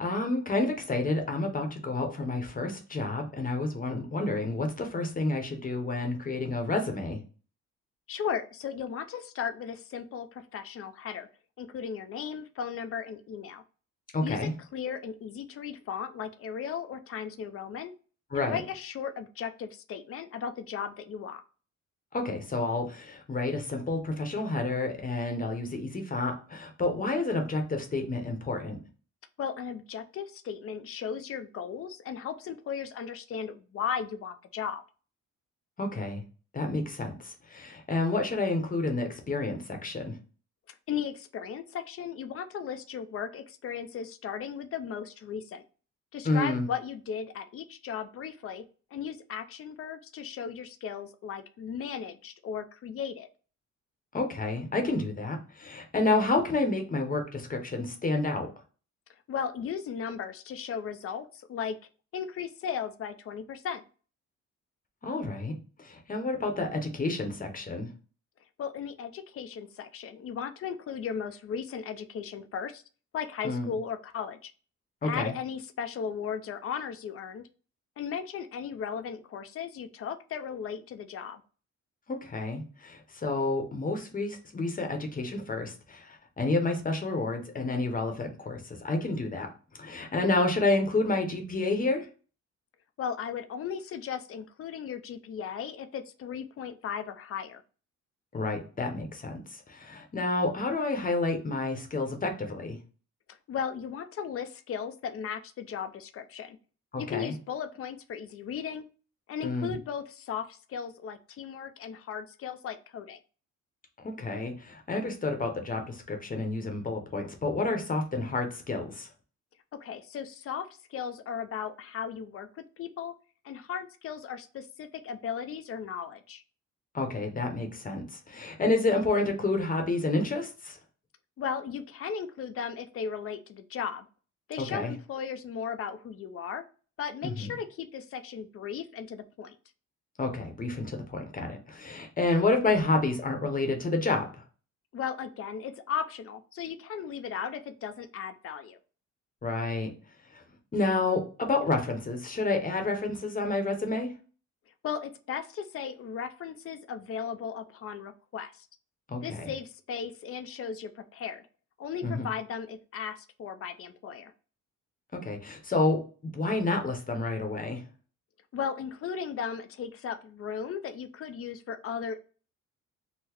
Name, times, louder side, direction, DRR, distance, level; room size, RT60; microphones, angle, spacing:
voice 1, 0.0-7.2 14.1-14.5 18.3-18.6 22.1-28.8 35.8-36.2 36.5-40.1 46.2-46.7 54.1-58.5 65.0-67.9 73.4-73.7 75.0-75.3 82.1-89.5 89.7-92.1 98.3-102.8 106.9-107.3 109.4-109.8 114.0-119.1 126.9-130.8 134.6-134.9 137.2-137.5 140.2-144.3 149.4-149.9 150.3-150.4 150.7-154.1 159.1-159.5 162.0-162.3 165.1-167.8, left 2 dB, 30° left, 4 dB, 0.8 m, -29 dB
voice 2, 8.1-11.3 11.6-13.6 14.2-17.9 18.3-21.4 29.4-34.8 40.9-45.6 46.1-48.6 48.9-53.3 59.3-61.8 62.1-63.8 68.6-72.8 73.1-74.5 75.0-77.4 78.0-81.4 93.0-97.6 103.3-106.6 107.0-108.9 109.3-113.2 119.8-123.1 123.4-126.4 131.4-134.1 134.5-136.6 137.0-139.6 144.9-148.8 154.8-158.7 159.2-161.4 161.8-164.3 168.5-172.1, left 7 dB, 50° left, 10 dB, 0.5 m, -36 dB
3.8 x 2.0 x 2.9 m, 0.37 s
cardioid pair, 90°, 30 cm